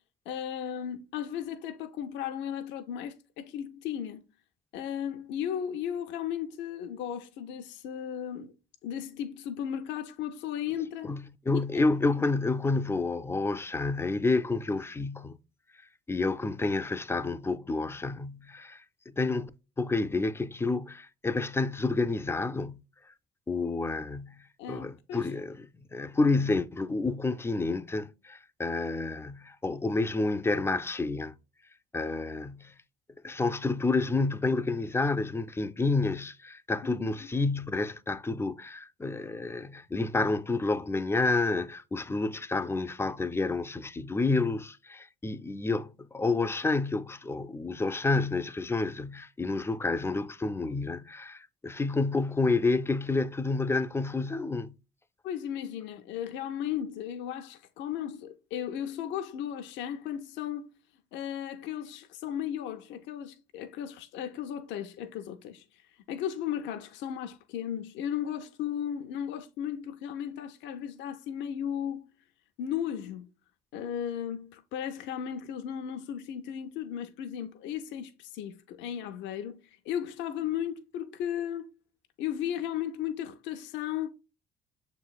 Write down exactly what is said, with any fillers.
Ahm, às vezes até para comprar um eletrodoméstico, aquilo que tinha. Ahm, E eu, e eu realmente gosto desse, desse tipo de supermercados que uma pessoa entra Eu, e eu, eu, quando, eu quando vou ao, ao Auchan, a ideia com que eu fico, e é o que me tem afastado um pouco do Auchan, tenho um pouco a ideia que aquilo é bastante desorganizado. O, ah, ah, por, pois, ah, por exemplo, o, o Continente, ah, ou, ou mesmo o Intermarché, ah, são estruturas muito bem organizadas, muito limpinhas, está tudo no sítio, parece que está tudo. eh, limparam tudo logo de manhã, os produtos que estavam em falta vieram substituí-los. E, e eu- ao Auchan que eu costumo, os Auchans nas regiões e nos locais onde eu costumo ir, fico um pouco com a ideia que aquilo é tudo uma grande confusão. pois imagina, eh, realmente eu acho que como eu, sou- eu, eu só gosto do Auchan quando são eh, aqueles que são maiores, aqueles, aqueles, rest- aqueles hotéis, aqueles hotéis, aqueles supermercados que são mais pequenos, eu não gosto, não gosto muito porque realmente acho que às vezes dá assim meio nojo. eh, porque parece realmente que eles não, não substituem tudo, mas por exemplo, esse em específico, em Aveiro, eu gostava muito porque eu via realmente muita rotação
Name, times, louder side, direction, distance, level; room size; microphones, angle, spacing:
voice 1, 0.3-4.2 4.7-8.5 8.8-11.1 11.5-11.6 24.6-25.3 55.2-60.7 61.1-65.6 66.1-72.1 72.6-73.3 73.7-79.6 79.9-81.7 82.2-84.1, left 9 dB, 80° left, 0.5 m, -35 dB
voice 2, 11.0-15.4 16.1-19.5 19.8-22.8 23.5-31.4 31.9-32.7 33.2-54.8, left 3 dB, 15° left, 0.3 m, -29 dB
6.5 x 3.0 x 2.3 m
cardioid pair, 85°, 19 cm